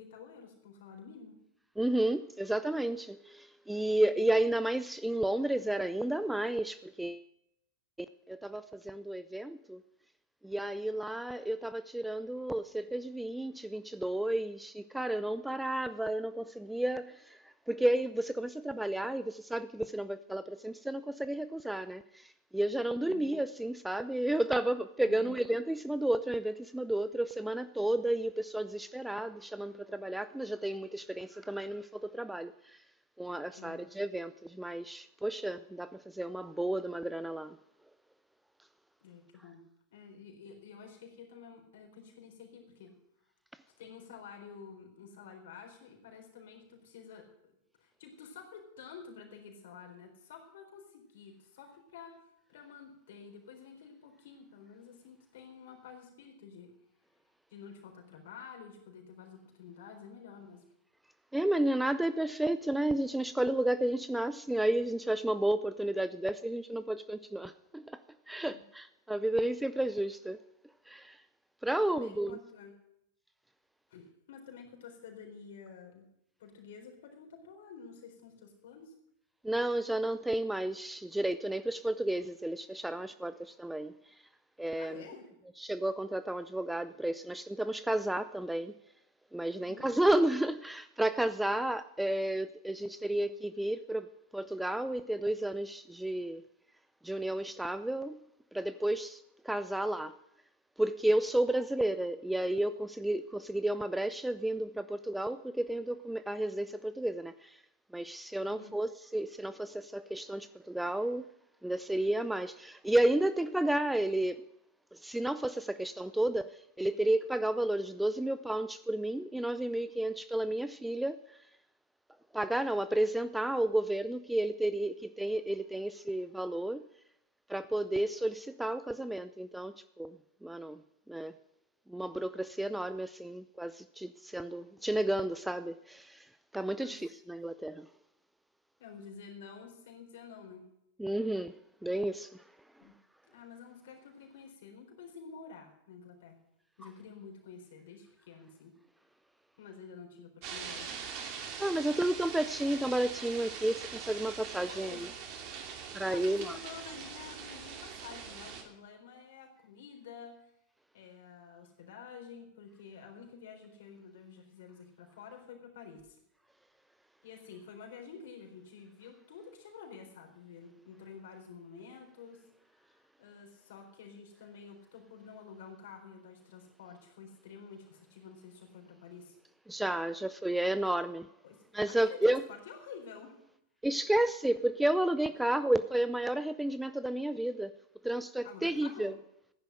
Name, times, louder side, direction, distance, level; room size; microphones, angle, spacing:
voice 1, 0.0-1.4 23.1-23.2 25.0-25.3 33.5-33.8 39.0-42.9 43.8-47.5 47.8-52.2 52.5-56.7 57.5-60.6 68.5-68.6 71.7-72.7 73.9-76.0 76.4-78.9 84.8-85.3 89.6-89.8 108.4-108.7 136.8-137.0 138.8-140.7 142.8-142.9 143.3-146.4 146.8-148.7 149.6-151.0 154.7-155.1 156.1-160.5 160.9-166.2 167.2-172.4 173.2-179.4 181.4-181.6 181.9-183.4 185.4-185.6 188.4-189.1, left 6 dB, 55° left, 4.1 m, -50 dB
voice 2, 1.8-7.2 8.3-9.8 10.4-32.8 33.2-37.6 61.3-68.0 68.3-70.4 70.9-71.2 71.6-72.4 79.4-84.0 84.6-85.1 85.6-88.7 89.3-96.4 97.0-98.2 98.5-100.2 100.8-107.6 107.9-111.3 111.6-114.4 114.9-116.5 116.8-121.4 122.3-126.8 127.5-130.8 131.1-131.3 131.9-136.3 136.5-137.9 141.0-141.5 141.8-142.4 151.6-155.1 155.9-156.6 179.7-181.3 181.7-182.4 183.8-187.7 188.0-189.1, right 1 dB, 5° right, 0.5 m, -32 dB
sound 1, 150.4-158.6, right 6 dB, 45° right, 2.5 m, -43 dB
15.0 x 10.5 x 6.4 m
figure-of-eight pair, 90°, 0 cm